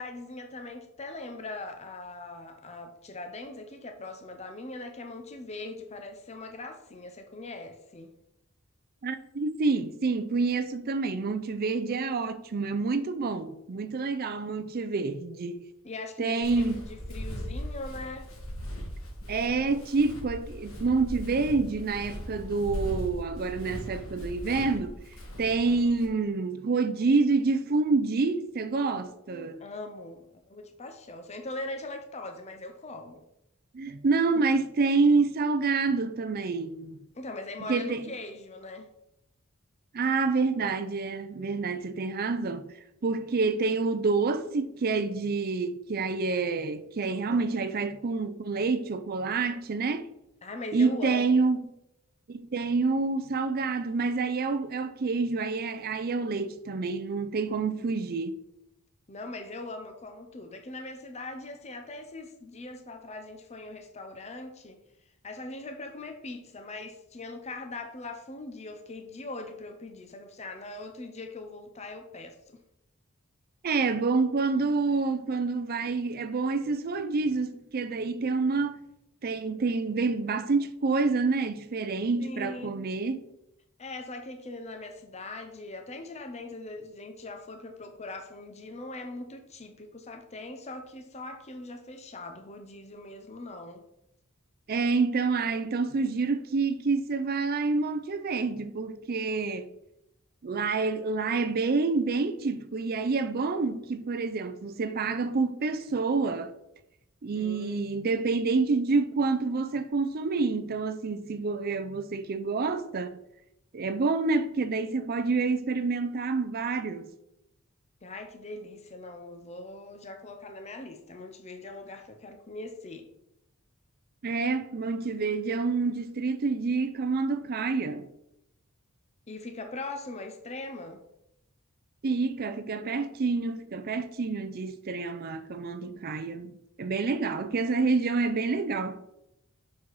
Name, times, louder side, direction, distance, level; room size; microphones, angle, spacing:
voice 1, 0.0-8.1 15.8-18.3 28.9-29.0 29.3-33.2 37.1-38.9 47.1-47.4 50.4-51.4 59.1-64.8 65.2-72.6 82.2-82.9 83.8-93.8 107.3-107.8 118.0-123.1 129.3-131.0, left 2 dB, 30° left, 0.7 m, -41 dB
voice 2, 9.0-15.6 16.2-16.8 19.3-25.0 25.4-29.6 33.7-37.0 37.7-38.1 39.9-42.7 43.0-50.1 50.7-51.6 52.3-58.4 73.6-78.8 79.2-83.2 94.7-99.7 100.4-106.5 107.2-113.2 113.7-117.1 124.2-128.0 132.0-136.5 136.8-139.0, right 4 dB, 45° right, 0.4 m, -28 dB
Walk footsteps, 16.4-26.1, equal, 65° left, 1.9 m, -39 dB
7.5 x 6.1 x 4.1 m
head